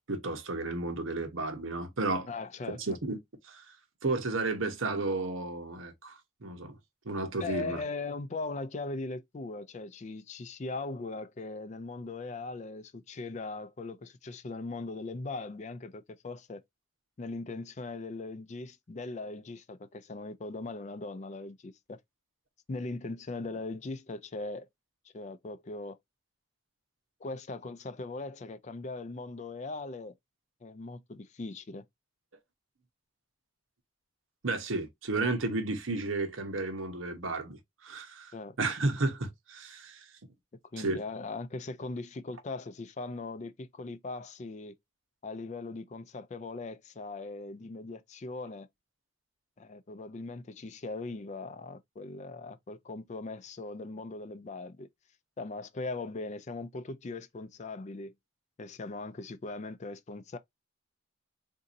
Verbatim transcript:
piuttosto che nel mondo delle Barbie, no? Però Ah, certo. forse, forse sarebbe stato, ecco, non lo so, un altro film. Beh, è un po' una chiave di lettura, cioè ci, ci si augura che nel mondo reale succeda quello che è successo nel mondo delle Barbie, anche perché forse nell'intenzione del regis- della regista, perché se non ricordo male è una donna la regista, nell'intenzione della regista c'è c'era proprio questa consapevolezza che cambiare il mondo reale è molto difficile. Beh, sì, sicuramente più difficile che cambiare il mondo delle Barbie. Certo. E quindi Sì, a- anche se con difficoltà, se si fanno dei piccoli passi a livello di consapevolezza e di mediazione, eh, probabilmente ci si arriva a quel, a quel compromesso del mondo delle Barbie. Dai, ma speriamo bene, siamo un po' tutti responsabili e siamo anche sicuramente responsabili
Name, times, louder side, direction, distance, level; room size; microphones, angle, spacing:
voice 1, 0.1-2.3 2.7-3.2 3.4-3.6 4.0-6.8 7.0-7.8 34.4-38.3 38.6-40.0 40.8-41.0, right 3 dB, 80° right, 1.0 m, -32 dB
voice 2, 2.3-3.0 7.4-16.6 17.2-22.0 22.7-24.7 25.0-26.0 27.2-30.1 30.6-31.8 38.3-38.6 40.7-44.8 45.2-48.7 49.6-54.9 55.4-58.1 58.6-60.4, left 3 dB, 35° left, 0.4 m, -39 dB
3.8 x 2.7 x 2.6 m
head